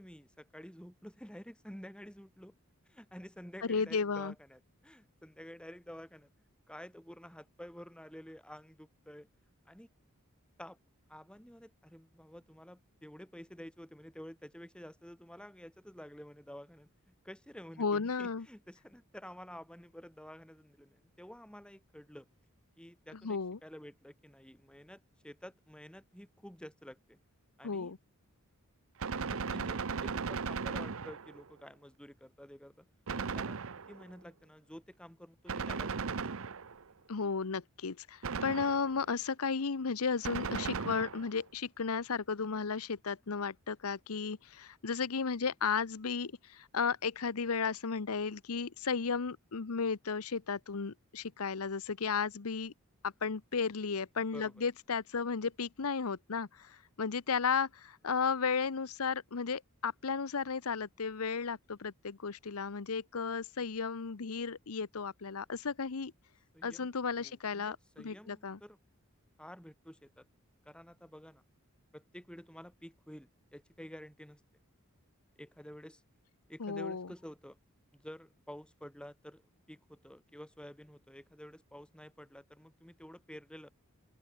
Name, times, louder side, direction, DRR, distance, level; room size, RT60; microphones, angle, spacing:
voice 1, 0.0-2.5 2.8-6.3 6.7-9.3 9.7-9.9 10.6-10.8 11.1-16.9 17.2-22.3 22.8-27.2 27.6-28.0 29.1-32.9 33.2-33.6 33.9-36.3 54.3-54.5 66.5-68.8 69.4-70.3 70.6-71.4 71.9-74.4 75.4-76.0 76.5-77.6 77.9-83.7, equal, 5° left, 5.0 m, -50 dB
voice 2, 3.7-4.3 17.8-18.5 23.2-23.6 27.6-28.0 37.1-52.7 53.0-66.1 66.6-68.6 76.6-77.1, left 5 dB, 80° left, 0.8 m, -34 dB
Gunshot gunfire, 29.0-31.5 33.1-34.1 35.5-36.9 38.2-39.0 40.2-41.4, right 5 dB, 65° right, 0.9 m, -37 dB
open air
head